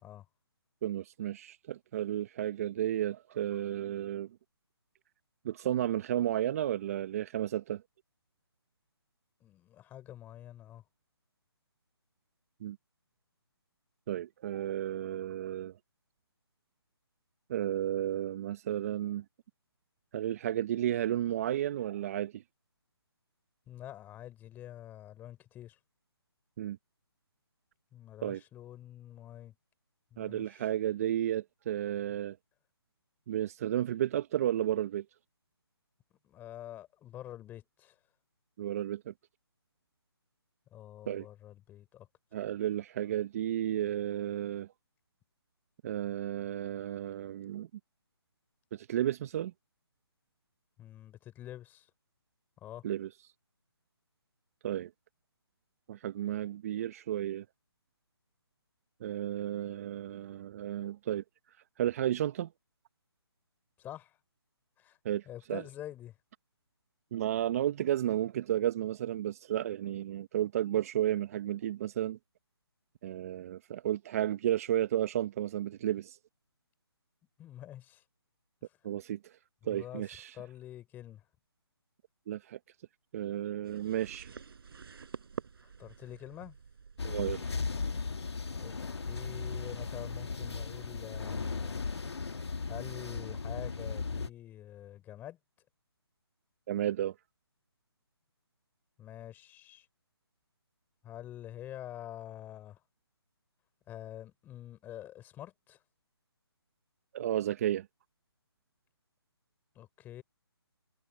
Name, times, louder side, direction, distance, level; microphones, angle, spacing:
voice 1, 0.8-4.3 5.4-7.8 12.6-12.8 14.1-15.7 17.5-19.2 20.1-22.4 26.6-26.8 28.2-28.4 30.2-32.4 33.3-35.0 38.6-39.1 41.1-41.2 42.3-44.7 45.8-47.7 48.7-49.5 52.8-53.1 54.6-54.9 55.9-57.4 59.0-61.2 61.8-62.5 65.0-65.6 67.1-72.2 73.0-76.2 78.8-79.3 79.6-80.3 82.3-82.6 83.1-84.3 87.0-87.4 96.7-97.1 107.1-107.9, right 11 dB, 35° right, 1.2 m, -33 dB
voice 2, 9.4-10.8 23.7-25.8 27.9-29.5 30.1-30.7 36.2-38.0 40.7-42.1 50.8-51.9 52.6-52.8 63.8-64.2 64.8-65.0 65.2-66.1 77.4-78.0 78.7-78.8 79.7-80.0 80.3-81.2 85.6-86.6 88.6-88.7 89.0-91.9 92.7-95.4 99.0-99.9 101.0-102.8 103.9-105.8 109.7-110.2, left 12 dB, 15° left, 4.9 m, -47 dB
sound 1, 83.6-89.9, right 5 dB, 60° right, 5.2 m, -49 dB
sound 2, 87.0-94.3, left 4 dB, 75° left, 1.6 m, -36 dB
figure-of-eight pair, 150°, 14 cm